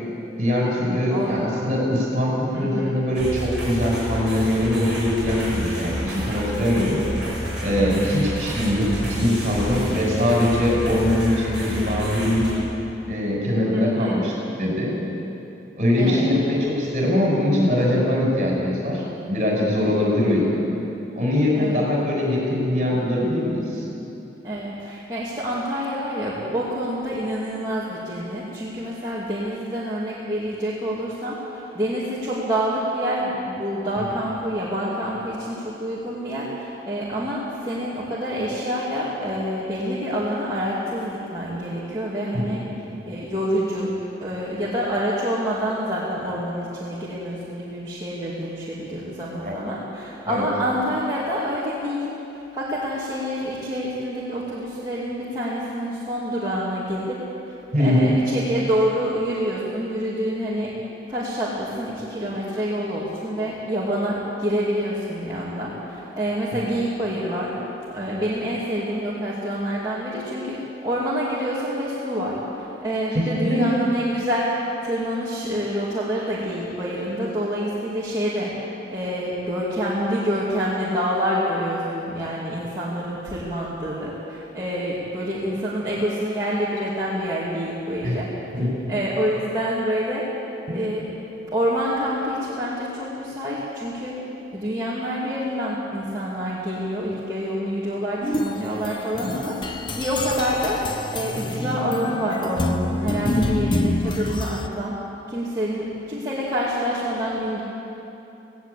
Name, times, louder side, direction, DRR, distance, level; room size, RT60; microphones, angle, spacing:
voice 1, 0.4-7.0 7.6-12.5 13.1-14.3 14.6-15.0 15.8-20.7 21.2-23.8 42.3-42.8 49.4-49.6 50.3-50.4 57.7-58.1 73.1-73.7 88.0-88.2 88.5-88.9 90.7-90.9 99.2-99.3, left 1 dB, 40° right, -3 dB, 6.1 m, -22 dB
voice 2, 2.5-3.0 7.8-8.1 11.6-12.0 13.7-14.2 16.0-16.3 21.6-21.8 24.4-42.7 43.1-43.9 44.2-52.1 52.5-57.2 57.5-60.7 61.1-67.5 67.9-74.5 74.8-78.5 78.9-88.3 88.9-90.2 90.7-91.1 91.5-94.2 94.5-99.6 100.0-100.9 101.1-104.9 105.3-107.6, equal, 20° right, -9 dB, 2.6 m, -27 dB
sound 1, 3.1-12.5, right 1 dB, 5° right, 6.6 m, -29 dB
sound 2, 98.2-104.7, left 1 dB, 25° left, 0.7 m, -26 dB
18.0 x 17.0 x 8.4 m, 3.0 s
head